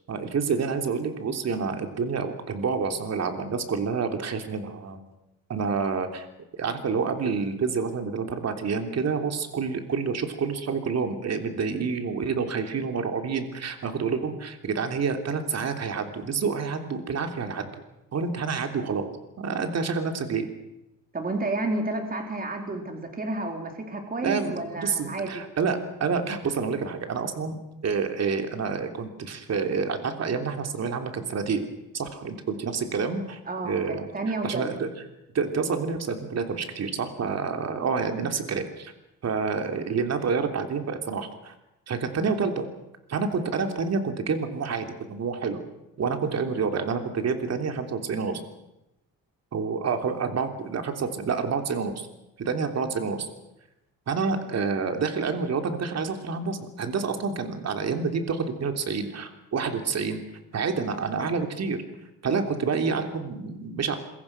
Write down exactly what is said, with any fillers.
آه، الفيزياء دي انا عايز اقول لك، بصي انا الدنيا كان بعبع الثانويه العامه، الناس كلها بتخاف منها. انا عارفه اللي هو قبل الفيزياء مثلا بثلاث اربع ايام كده، بص كل كل شوف كل اصحابي كلهم آه، متضايقين وايه ده وخايفين ومرعوبين. انا كنت بقول لهم يا جدعان هي ثلاث ساعات هيعدوا بالذوق، هيعدوا بالعافيه هيعدوا، هو الامتحان هيعدي وخلاص. آه، انت شاغل نفسك ليه؟ طب وانت يعني ثلاث ساعات هيعدوا انت مذاكرها وماسكها كويس آم، ولا بص عادي؟ انا انا بص انا اقول لك على حاجه. انا اصلا آه، آه، انا كنت في آه، عارفه ايامنا احنا في الثانويه العامه كانت سنتين صح؟ انت كنت نفس الكلام. اه، آه، كانت تانية عشان وتالتة. ت- تصل مني بسنتين ثلاثه مش كتير صح؟ فا اه يعني نفس الكلام. فهي انها اتغيرت بعدين بقت سنه واحده. فكانت ثانيه وثالثه. فانا كنت انا في ثانيه كنت جايب مجموع عادي، كنت مجموع حلو. وانا كنت علم رياضه، يعني انا كنت جايب في ثانيه خمسة وتسعين ونص. او اه أربعة، لا خمسة وتسعين، لا أربعة وتسعين ونص، في ثانيه أربعة وتسعين ونص. انا آه، داخل علم رياضه، داخل عايز ادخل هندسه. هندسه اصلا كان على ايامنا دي بتاخد اتنين وتسعين واحد وتسعين، فعادي انا انا اعلى بكتير. فلا كنت بقى ايه عارف، مش عارف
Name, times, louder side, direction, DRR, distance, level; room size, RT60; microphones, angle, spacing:
voice 1, 0.1-5.0 5.5-6.3 6.6-17.7 18.1-19.1 19.4-20.5 24.2-31.7 31.9-34.9 35.3-38.9 39.2-41.5 41.9-42.6 43.1-45.6 46.0-48.4 49.5-52.1 52.4-53.3 54.1-60.2 60.5-61.8 62.2-64.0, right 5 dB, 50° right, 6 dB, 3.3 m, -28 dB
voice 2, 21.1-25.4 33.5-34.7, right 2 dB, 25° right, 3 dB, 4.1 m, -31 dB
27.0 x 23.0 x 6.1 m, 0.91 s
cardioid pair, 115°, 34 cm